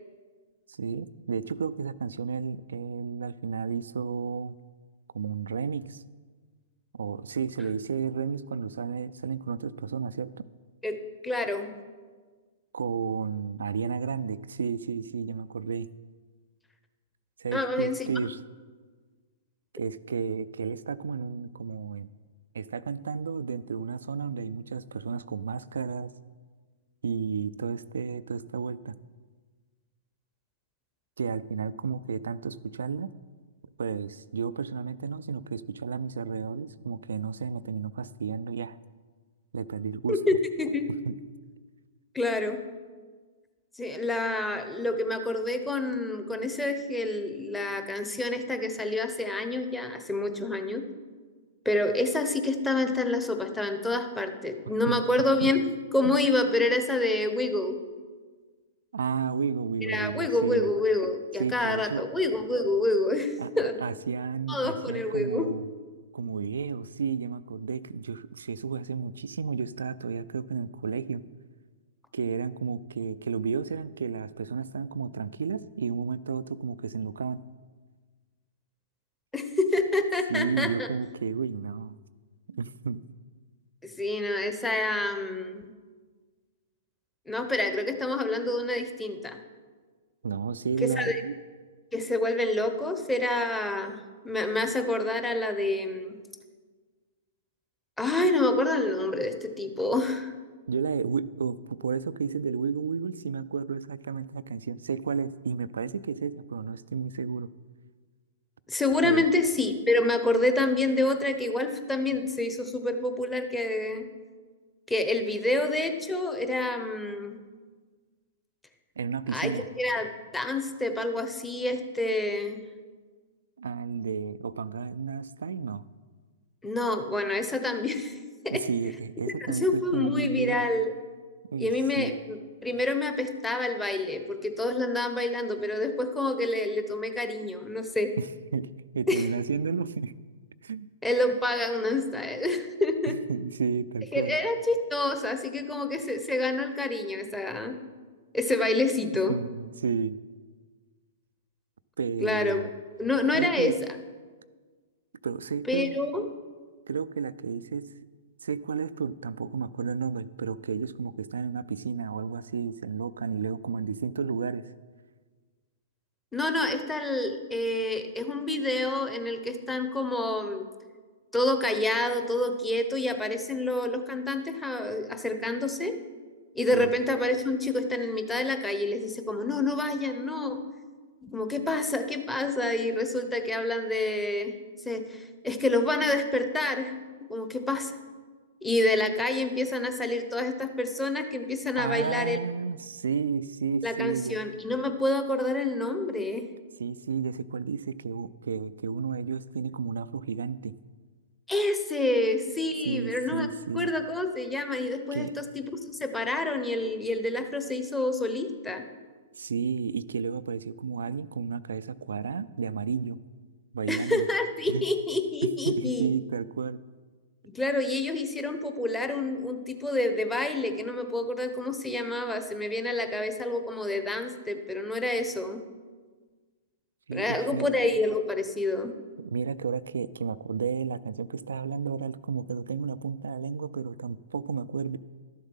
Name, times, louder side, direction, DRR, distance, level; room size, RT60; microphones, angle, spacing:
voice 1, 0.8-4.5 5.1-6.0 6.9-10.4 12.7-15.9 17.4-18.4 19.7-22.1 22.5-26.1 27.0-29.0 31.2-33.1 33.8-38.8 39.5-40.2 41.1-41.2 54.9-55.0 55.4-55.5 56.0-56.2 58.9-60.7 61.4-62.0 63.4-63.5 63.8-65.7 66.1-71.2 72.1-77.4 80.3-82.0 82.5-83.0 90.2-91.4 100.7-107.5 109.0-109.3 119.0-119.7 123.6-125.8 128.5-130.7 131.5-131.7 132.0-132.1 138.2-138.3 138.5-138.7 138.9-140.1 140.6-140.9 143.1-144.4 149.3-150.2 152.0-152.7 153.3-153.8 155.2-155.9 156.9-157.9 158.4-164.6 176.7-176.9 191.8-194.4 196.8-200.7 202.9-203.9 205.1-205.3 209.4-213.2 213.7-214.3 214.7-214.8 215.4-216.8 227.1-227.7 229.2-235.0, right 6 dB, 80° right, 17 dB, 0.4 m, -32 dB
voice 2, 11.2-11.7 17.5-18.1 40.1-40.9 42.1-42.6 43.8-50.8 51.6-55.6 55.9-57.8 59.8-63.8 64.5-65.5 79.3-80.9 83.8-85.6 87.3-89.4 90.8-91.2 91.9-96.2 98.0-100.3 108.7-114.1 114.9-117.4 119.3-122.6 126.6-128.2 128.4-128.6 129.5-130.9 131.6-132.4 132.6-138.1 139.1-139.2 141.0-143.1 144.1-147.8 148.3-149.4 152.2-152.6 153.0-153.7 155.7-156.3 166.3-170.7 171.3-175.9 176.5-180.6 181.2-184.5 184.9-186.9 187.3-188.0 188.6-192.4 193.8-196.5 201.5-203.5 203.7-208.8 213.9-216.1 217.4-225.6 227.1-228.9, left 2 dB, 10° left, 6 dB, 1.0 m, -28 dB
12.5 x 7.4 x 5.5 m, 1.5 s
hypercardioid pair, 115°, 0 cm